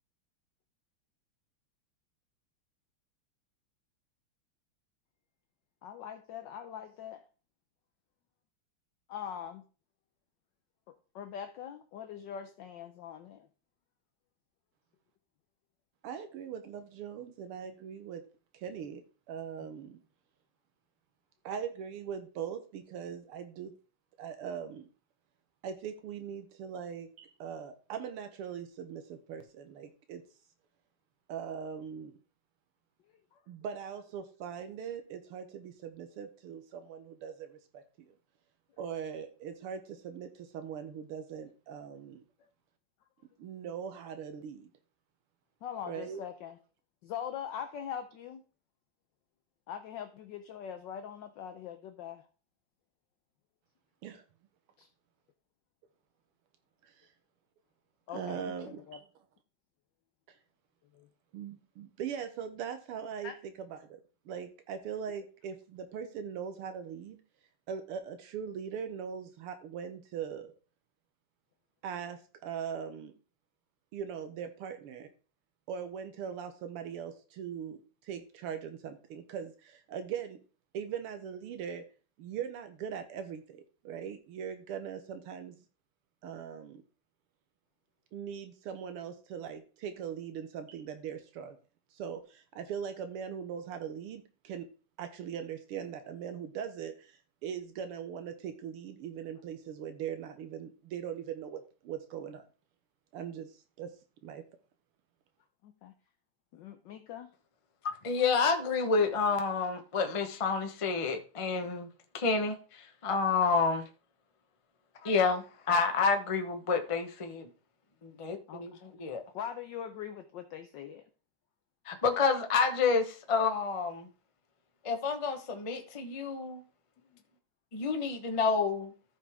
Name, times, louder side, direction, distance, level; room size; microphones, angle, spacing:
voice 1, 5.8-7.2 9.1-9.6 11.1-13.5 33.1-33.4 45.6-46.6 47.0-48.4 49.7-52.2 54.8-54.9 58.1-59.0 60.9-61.1 63.2-63.3 105.6-105.9 106.5-107.3 118.5-118.8 119.3-121.0, left 9 dB, 70° left, 1.3 m, -42 dB
voice 2, 16.0-18.2 18.5-20.0 21.4-23.7 24.2-24.9 25.6-30.2 31.3-32.1 33.5-38.1 38.8-42.2 43.4-44.7 45.9-46.2 54.0-54.2 56.8-57.1 58.1-59.1 60.3-60.4 61.3-64.0 64.3-67.2 67.7-70.5 71.8-73.1 73.9-75.1 75.7-80.4 80.7-81.8 82.2-85.6 86.2-86.8 88.1-91.6 91.9-94.7 95.0-102.4 103.1-103.9 104.2-104.4, right 8 dB, 85° right, 1.9 m, -40 dB
voice 3, 107.8-111.9 112.1-113.8 115.0-117.5 118.0-119.2 121.9-124.1 124.8-126.6 127.7-128.9, left 5 dB, 35° left, 0.5 m, -29 dB
14.0 x 5.4 x 3.5 m
omnidirectional pair, 2.4 m